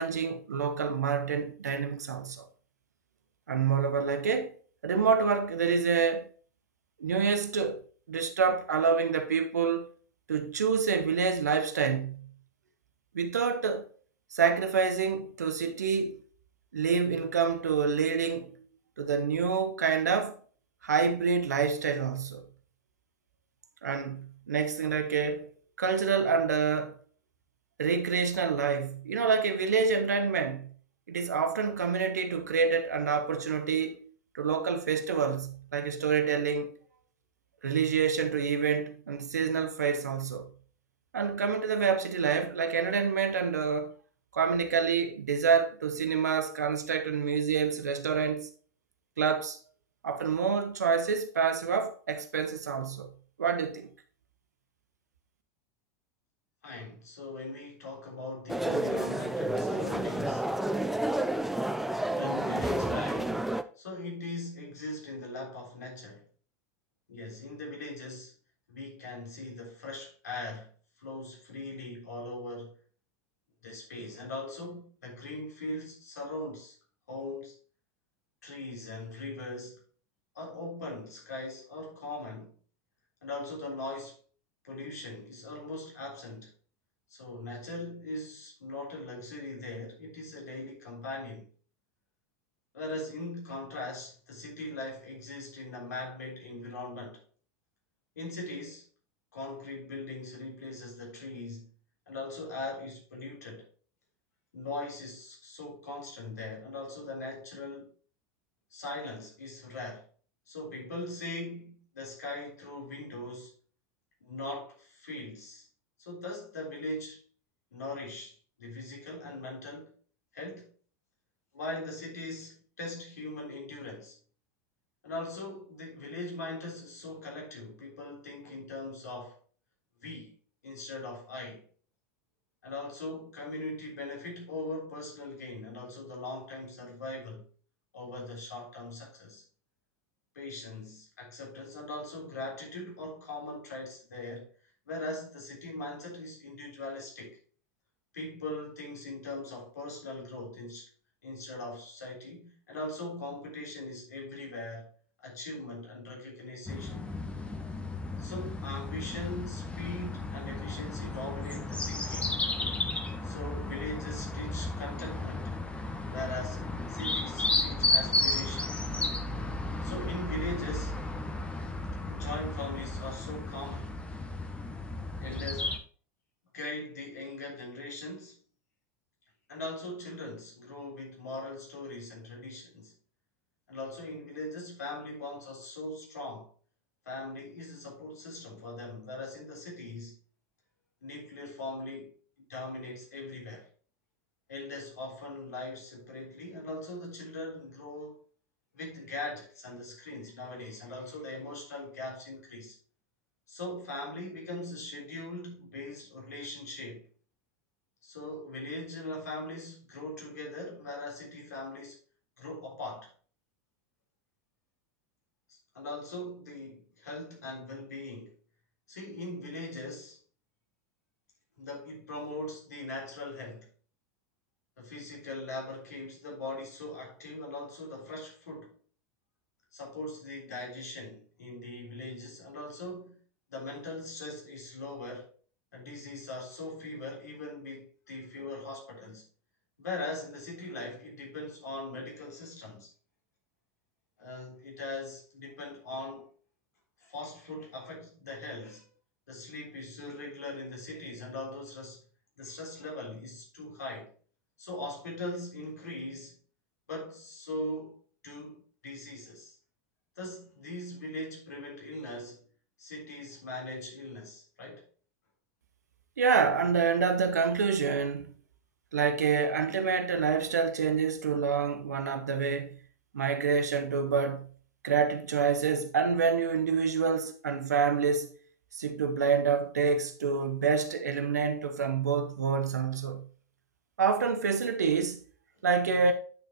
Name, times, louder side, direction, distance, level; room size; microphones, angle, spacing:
voice 1, 0.0-2.4 3.5-4.5 4.8-6.3 7.0-9.9 10.3-12.3 13.1-13.9 14.3-16.2 16.7-18.5 19.0-20.4 20.8-22.4 23.8-25.5 25.8-26.9 27.8-30.7 31.1-34.1 34.3-36.7 37.6-40.5 41.1-43.9 44.3-48.5 49.2-49.6 50.0-53.1 53.4-53.9 266.2-268.3 268.9-272.8 273.1-274.5 274.8-278.3 278.7-283.3 284.0-285.2 285.6-286.1, right 6 dB, 85° right, 1.0 m, -27 dB
voice 2, 56.6-60.5 62.1-66.2 67.1-68.3 68.7-70.7 71.0-72.7 73.6-76.8 77.1-77.5 78.4-79.8 80.4-82.5 83.2-84.2 84.6-86.5 87.1-91.5 92.7-97.2 98.2-98.9 99.3-101.7 102.1-103.7 104.5-107.9 108.7-110.0 110.5-113.5 114.2-115.7 116.0-117.2 117.7-119.9 120.3-120.7 121.5-124.2 125.0-129.4 130.0-130.3 130.6-131.6 132.6-137.4 137.9-139.4 140.4-144.5 144.9-147.4 148.1-150.9 151.2-154.9 155.2-157.1 158.2-162.4 163.2-165.5 166.1-166.6 166.9-168.7 169.8-171.1 172.1-173.9 175.2-175.7 176.5-178.4 179.5-182.9 183.7-186.5 187.1-190.2 191.0-192.1 192.5-193.7 194.5-198.2 198.7-202.8 203.5-207.0 208.0-212.0 212.4-213.1 215.7-218.3 218.9-220.2 221.6-223.7 224.8-228.7 229.7-233.2 233.5-235.3 235.7-239.2 239.8-242.9 244.2-246.3 247.0-248.9 249.3-252.0 252.4-254.1 254.6-256.4 256.9-258.0 258.2-259.6 260.2-262.4 262.8-264.9, left 2 dB, 85° left, 3.5 m, -40 dB
sound 1, 58.5-63.6, right 1 dB, 5° right, 0.6 m, -30 dB
sound 2, 156.7-175.8, left 2 dB, 15° left, 1.2 m, -33 dB
9.8 x 6.7 x 2.9 m
hypercardioid pair, 85°, 9 cm